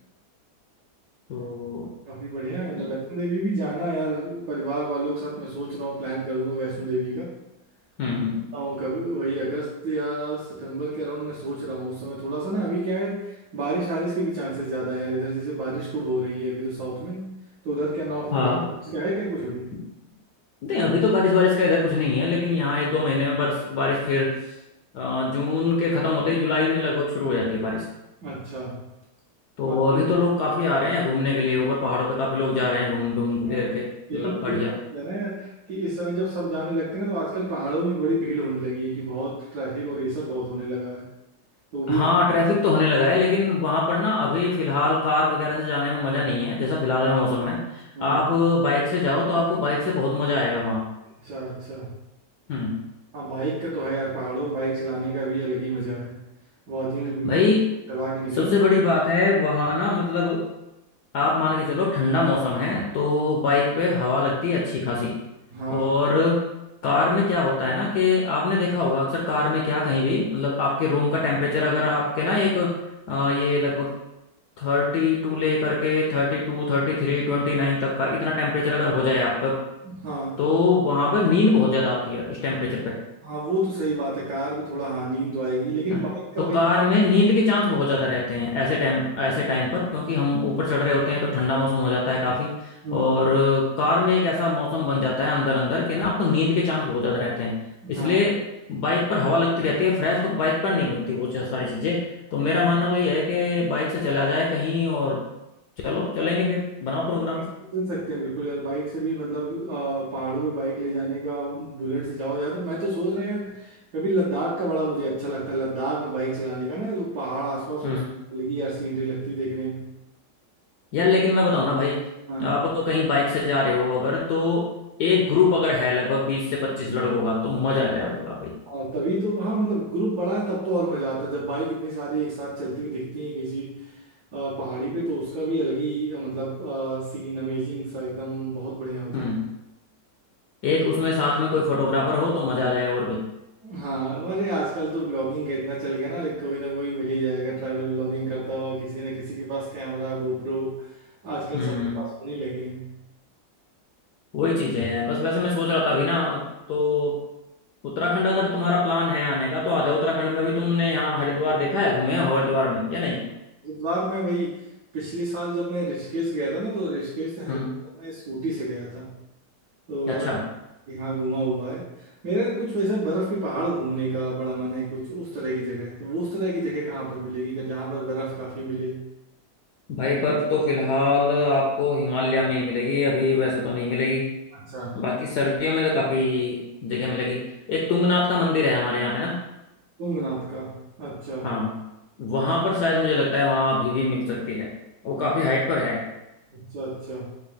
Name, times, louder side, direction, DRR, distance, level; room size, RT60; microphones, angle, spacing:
voice 1, 1.3-1.9 2.8-2.9 8.0-8.4 18.3-18.7 19.7-19.8 20.6-24.3 24.9-27.8 29.6-34.7 41.9-50.9 52.5-52.8 57.2-57.7 58.3-60.4 61.1-65.2 65.7-66.5 66.8-72.8 73.1-73.9 74.6-79.6 80.4-82.9 85.9-86.0 86.4-97.6 97.9-98.4 98.7-105.2 105.8-107.5 117.8-118.1 120.9-122.0 122.4-124.7 125.0-128.5 139.1-139.5 140.6-143.2 151.5-152.0 154.3-157.2 157.8-163.2 167.5-167.7 170.1-170.4 179.9-184.3 184.9-187.4 187.7-189.4 191.4-191.7 192.2-194.7 195.0-196.0, left 3 dB, 70° left, -2 dB, 1.0 m, -23 dB
voice 2, 2.1-7.3 8.5-17.3 17.6-18.5 18.9-19.7 28.2-28.8 29.7-29.8 30.1-30.2 33.5-33.6 34.1-34.6 34.9-41.1 41.7-42.1 47.9-48.2 51.2-51.9 53.1-56.2 56.7-57.4 57.9-58.5 65.5-65.9 79.8-80.4 83.2-86.6 92.8-93.1 97.8-98.2 107.3-107.5 107.7-118.0 118.3-119.9 122.3-122.6 128.7-133.8 134.3-139.3 143.6-150.8 151.2-152.9 163.6-164.6 164.9-167.7 167.9-169.1 169.9-170.3 170.9-171.9 172.2-179.0 184.6-185.0 190.0-191.5 195.1-195.2 196.5-197.3, right 2 dB, 60° right, -7 dB, 1.2 m, -29 dB
4.7 x 2.2 x 3.4 m, 0.93 s
omnidirectional pair, 2.1 m